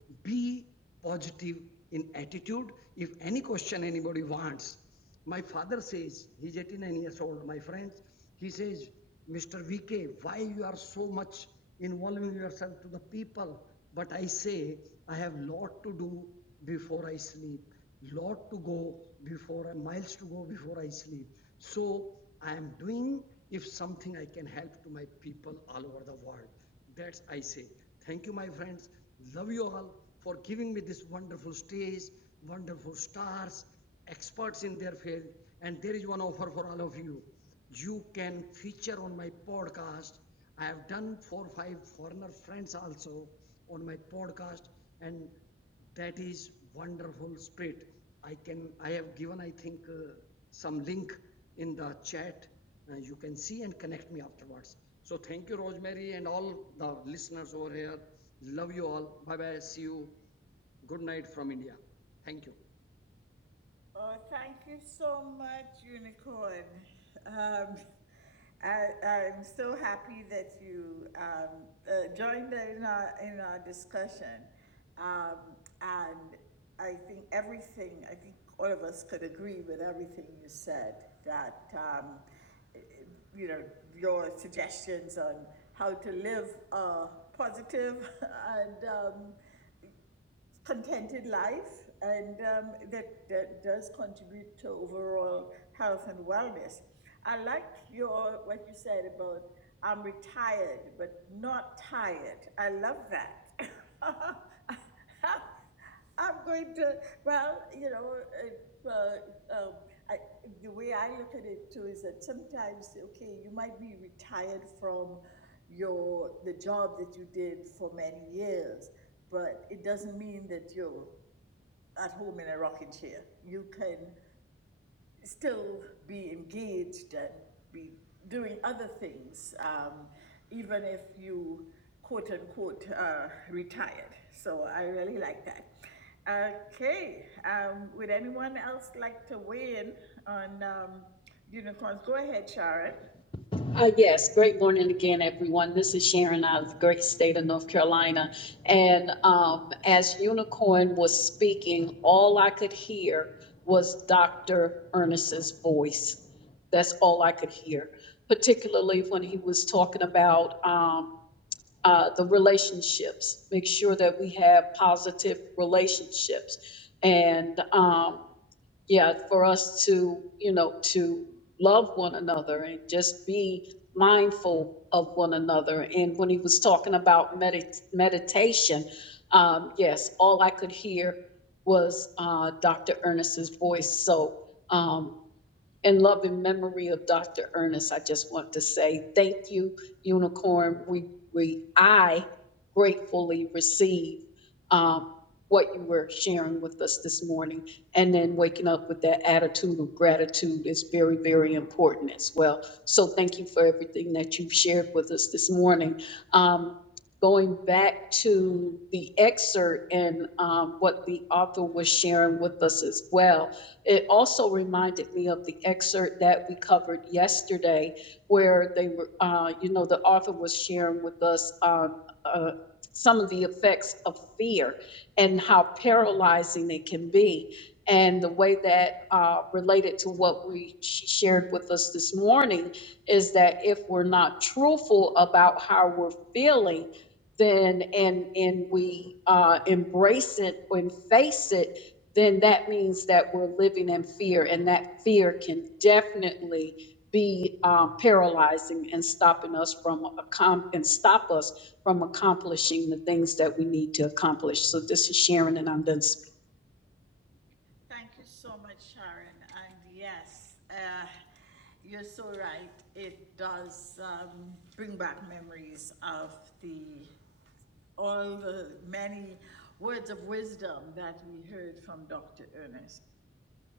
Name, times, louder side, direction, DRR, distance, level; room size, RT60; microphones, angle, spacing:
voice 1, 0.1-0.6 1.0-1.6 1.9-4.7 5.3-7.9 8.4-8.9 9.3-11.5 11.8-13.6 13.9-14.8 15.1-16.2 16.6-17.6 18.0-18.9 19.2-21.3 21.6-22.0 22.4-23.2 23.5-26.5 27.0-27.7 28.0-28.9 29.2-29.9 30.2-32.1 32.4-33.6 34.1-35.3 35.6-37.2 37.7-40.1 40.6-43.3 43.7-44.6 45.0-45.3 46.0-47.7 48.2-50.2 50.5-51.2 51.6-52.3 52.9-54.7 55.1-58.0 58.4-60.1 60.8-61.8 62.2-62.5, left 2 dB, 60° left, 10 dB, 1.4 m, -39 dB
voice 2, 63.9-66.9 67.3-74.5 75.0-76.4 76.8-89.9 90.6-91.7 92.0-96.8 97.1-99.4 99.8-103.3 103.6-104.8 105.1-105.5 105.8-109.8 110.1-118.8 119.3-121.1 122.0-124.1 125.2-127.5 127.7-131.6 132.0-140.0 140.3-141.0 141.5-143.0 257.9-260.4 260.7-267.2 268.0-273.0, right 3 dB, 80° right, 7 dB, 2.4 m, -37 dB
voice 3, 143.5-153.2 153.7-156.1 156.7-157.9 158.4-161.1 161.8-168.2 168.9-171.3 171.6-173.6 173.9-177.6 177.9-181.1 181.7-184.3 184.7-185.2 185.8-189.7 190.0-191.0 191.3-192.2 192.8-194.1 194.7-195.0 195.5-198.8 199.0-202.6 202.9-206.7 207.2-215.4 215.6-221.9 222.2-222.5 223.0-224.1 224.4-236.9 237.4-241.7 242.2-246.7 247.1-251.5 251.9-256.1, left 2 dB, 30° left, 11 dB, 1.2 m, -24 dB
26.5 x 23.0 x 7.5 m, 0.72 s
head